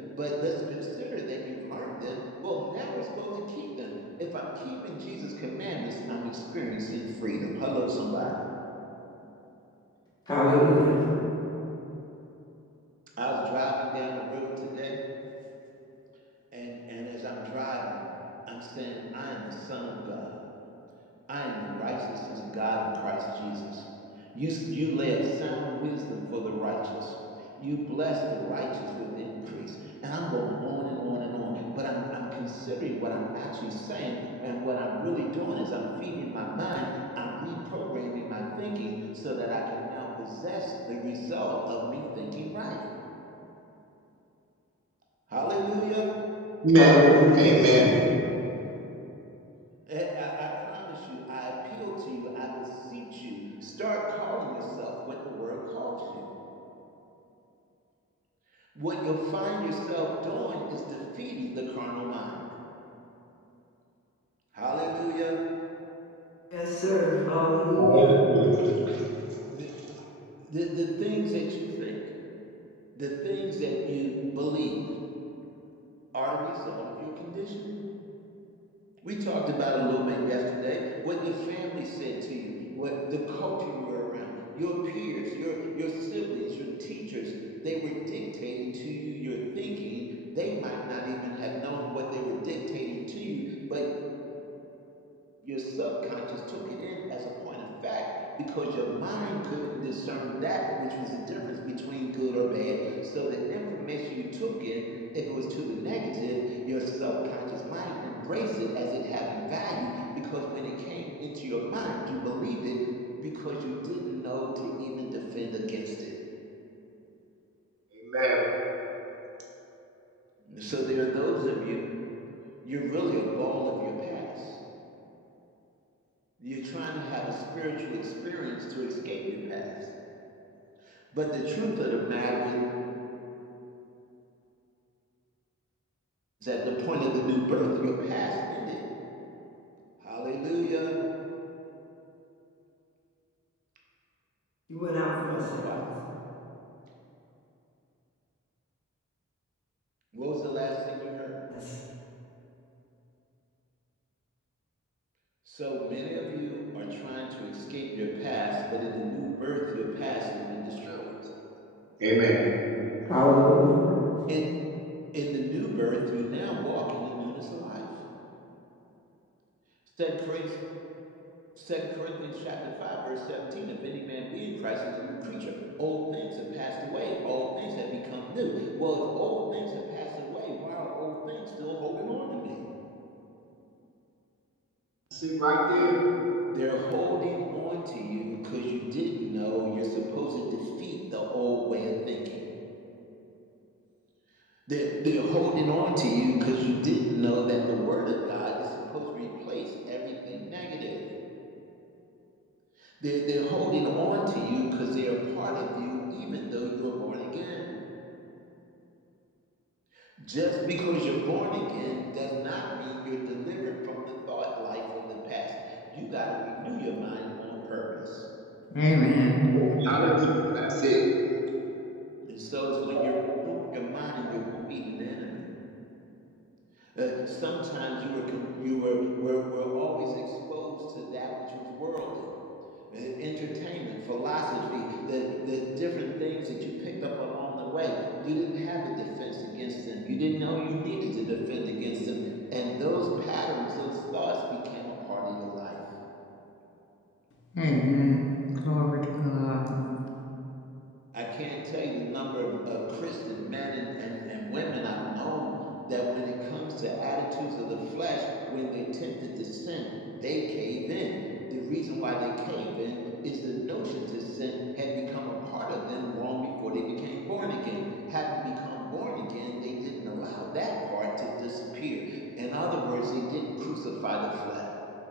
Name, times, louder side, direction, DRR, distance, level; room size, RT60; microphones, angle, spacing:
voice 1, 0.1-3.9 4.2-8.3 13.2-15.0 16.5-18.1 18.5-20.4 21.3-23.8 24.2-36.9 37.2-42.9 45.3-46.1 49.9-56.2 58.7-62.4 64.5-65.4 69.5-69.7 70.4-72.0 73.0-74.8 76.1-77.9 79.0-93.8 95.4-98.0 98.4-104.9 105.1-112.8 113.2-116.1 120.5-121.9 122.6-124.6 126.4-129.9 130.9-132.6 136.4-138.8 140.0-141.0 145.2-145.9 150.1-151.4 155.5-161.1 164.3-164.4 165.1-167.9 170.0-170.5 171.6-175.5 175.8-182.6 186.5-192.4 194.7-201.0 202.8-207.7 209.9-218.3 222.2-225.4 226.8-232.3 232.9-245.8 251.1-255.5 255.8-261.1 261.5-267.8 268.1-274.7, right 1 dB, 35° right, -1 dB, 0.5 m, -32 dB
voice 2, 10.3-11.0 46.8-47.6 163.1-164.0, left 1 dB, 20° left, -8 dB, 0.9 m, -20 dB
voice 3, 46.6-47.1 47.3-47.9 67.8-69.0 118.0-118.4 160.9-161.0 162.0-162.5 185.1-186.0 219.3-221.0 222.9-223.3 224.2-224.3, right 1 dB, 75° right, -2 dB, 0.7 m, -23 dB
voice 4, 66.5-68.1 144.7-145.6 151.5-151.8, equal, 80° left, -7 dB, 0.9 m, -27 dB
voice 5, 218.7-219.4 219.7-220.1 247.5-248.2 248.6-249.8, left 1 dB, 50° left, 0 dB, 0.4 m, -25 dB
5.8 x 3.9 x 2.2 m, 3.0 s
head